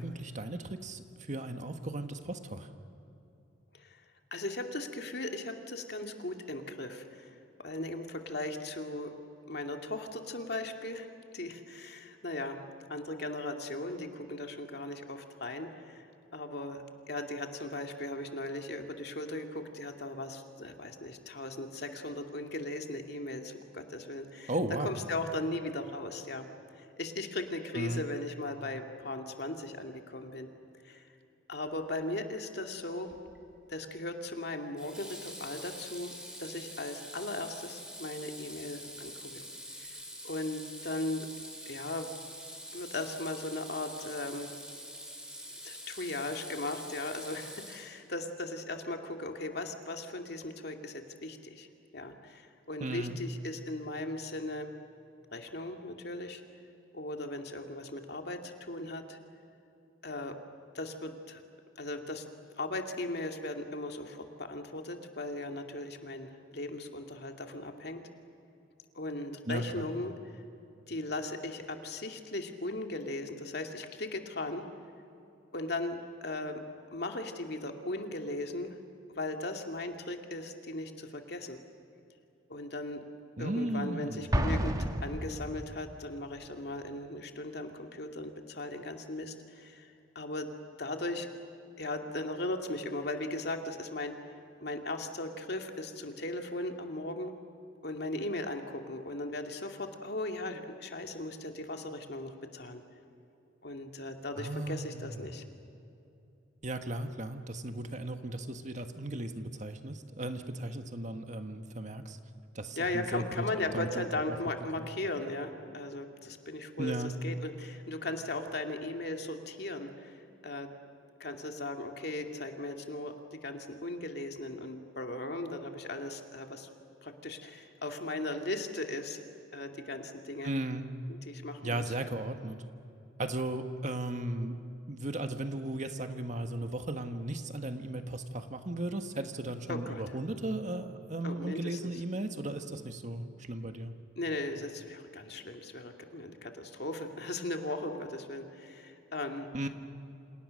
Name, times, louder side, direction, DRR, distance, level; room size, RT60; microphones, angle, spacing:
voice 1, 0.0-2.7 24.5-24.9 27.7-28.0 52.8-53.2 69.5-69.9 83.4-84.2 104.4-105.3 106.6-112.2 112.5-113.4 113.7-114.0 114.8-114.9 116.8-117.1 130.4-130.9 131.6-132.6 133.2-134.6 134.9-143.9 149.5-149.7, right 1 dB, 40° right, 7 dB, 1.5 m, -36 dB
voice 2, 4.3-9.1 9.5-12.6 12.9-16.0 16.3-24.5 24.8-26.5 26.7-30.5 30.8-31.0 31.5-33.2 33.7-36.1 36.4-39.4 39.8-40.0 40.2-41.3 41.7-42.1 42.7-44.5 45.6-51.7 51.9-54.7 55.3-56.4 56.9-59.2 60.0-60.4 60.7-61.4 61.8-62.2 62.6-68.0 68.9-70.3 70.9-74.7 75.5-76.6 76.9-78.8 79.1-81.6 82.5-83.0 83.4-89.9 90.1-90.5 90.8-91.3 91.8-94.1 94.6-97.3 97.8-102.8 103.6-105.4 112.8-120.7 121.2-126.7 127.0-129.2 129.5-130.5 131.1-131.9 139.7-140.0 141.2-142.0 144.2-149.5, left 2 dB, 60° left, 4 dB, 2.3 m, -38 dB
Water tap faucet / Sink (filling or washing), 33.1-33.5 34.8-48.2, equal, 5° right, 4.7 m, -46 dB
Explosion, 84.3-85.9, equal, 20° right, 1.4 m, -31 dB
29.0 x 27.5 x 6.5 m, 2.7 s
head